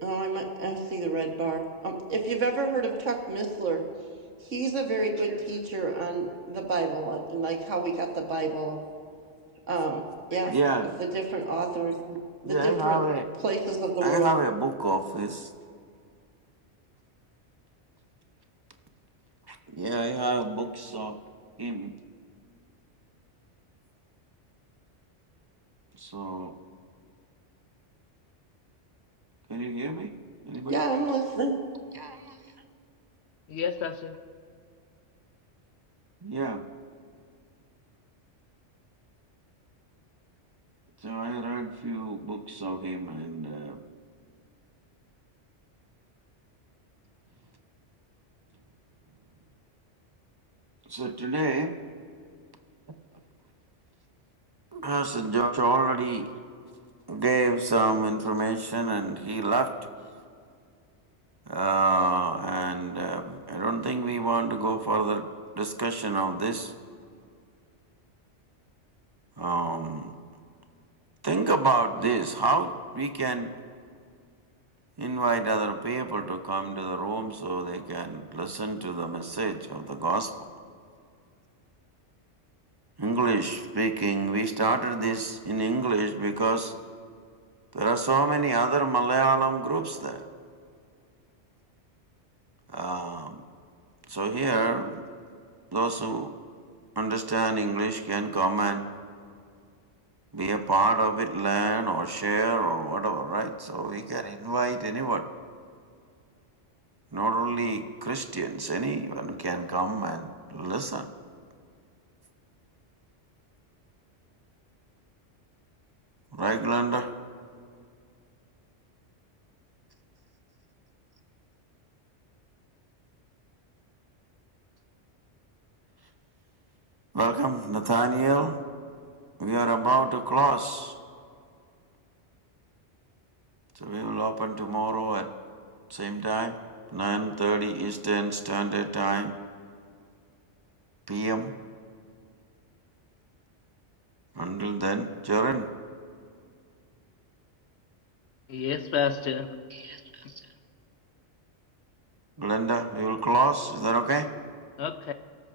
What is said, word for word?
Oh, I, might, I see the red bar. Um, if you've ever heard of Chuck Missler, he's a very good teacher on the Bible, and like how we got the Bible. Um, yeah, yeah. The different authors, the yeah, different I have places of the I world. I have a book of his. Yeah, I have books of him. So, can you hear me? Anybody? Yeah, I'm listening. Yeah, I'm listening. Yes, Pastor. Yeah. So I read a few books of him, and uh, so today, Pastor Josh already gave some information and he left. Uh, and uh, I don't think we want to go further discussion of this. Um, think about this, how we can invite other people to come to the room so they can listen to the message of the gospel. English speaking, we started this in English because there are so many other Malayalam groups there. Um, so here, those who understand English can come and be a part of it, learn or share or whatever, right? So we can invite anyone. Not only Christians, anyone can come and listen. Right, Glenda? Welcome, Nathaniel. We are about to close. So we will open tomorrow at same time, nine thirty Eastern Standard Time, P M. Until then, Jaren. Yes, Pastor. Yes, Pastor. Glenda, we will close. Is that okay? Okay.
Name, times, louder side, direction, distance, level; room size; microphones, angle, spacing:
voice 1, 0.0-3.8 4.4-8.8 9.7-10.0 10.3-10.5 11.0-13.0 13.4-14.3 30.6-31.6, right 3 dB, 85° right, 1.8 m, -29 dB
voice 2, 10.5-10.9 12.4-13.2 14.0-15.5 19.5-21.2 21.6-21.9 26.0-26.5 29.5-30.1 30.4-30.7 31.9-32.4 36.2-36.6 41.0-43.8 50.9-51.7 54.7-56.3 57.1-59.7 61.5-65.3 65.6-66.7 69.4-70.1 71.2-73.5 75.0-80.3 83.0-86.7 87.7-90.3 92.7-93.4 94.1-95.0 95.7-96.3 97.0-98.9 100.3-105.2 107.1-111.1 116.3-117.1 127.1-128.6 129.4-130.9 133.8-135.3 135.9-136.6 136.9-139.3 141.1-141.5 144.4-145.7 149.7-150.0 152.4-154.3, right 3 dB, 30° right, 0.5 m, -27 dB
voice 3, 33.5-34.1 148.5-149.5 154.8-155.1, left 7 dB, 65° left, 1.0 m, -29 dB
23.0 x 13.0 x 2.6 m
omnidirectional pair, 1.2 m